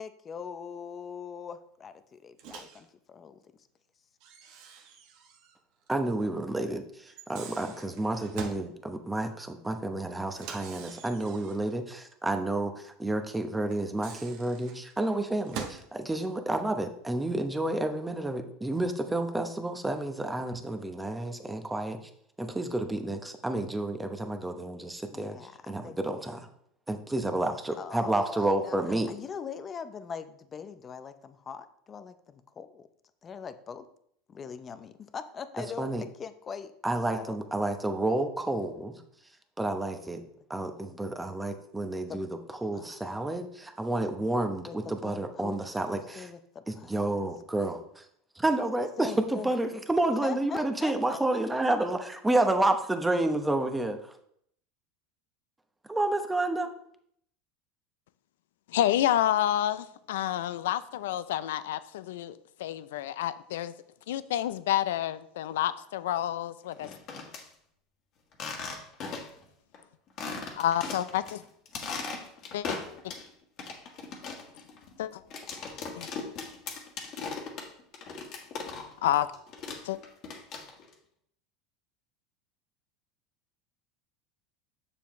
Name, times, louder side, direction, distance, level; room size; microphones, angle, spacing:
voice 1, 0.0-3.4 25.1-26.4 27.8-32.9 33.2-33.8 34.3-36.7 37.1-37.4 42.1-42.2 42.7-43.0 44.6-46.9 49.0-49.5 50.2-51.2, left 6 dB, 30° left, 0.6 m, -42 dB
Microwave oven, 2.4-2.8 4.2-5.6 5.9-6.0 7.1-8.7 10.3-11.7 13.7-15.9, right 7 dB, 65° right, 1.0 m, -44 dB
voice 2, 5.9-22.0 22.4-25.4 25.7-26.5 26.9-29.1 35.8-36.0 36.8-39.0 39.6-40.2 40.5-46.3 46.7-48.1 48.3-54.1 55.9-56.7, right 2 dB, 10° right, 0.9 m, -30 dB
voice 3, 58.7-63.7 64.1-66.9 70.6-71.4 72.5-72.8 73.0-73.1 75.0-75.2 76.0-76.1 79.0-79.3 79.8-80.0, left 12 dB, 85° left, 0.4 m, -29 dB
sound 1, 66.7-67.4 68.3-69.4 69.7-69.8 70.2-71.3 71.7-73.3 73.6-79.1 79.3-80.9, left 4 dB, 50° left, 1.5 m, -38 dB
7.0 x 6.9 x 3.1 m
supercardioid pair, 110°, 0 cm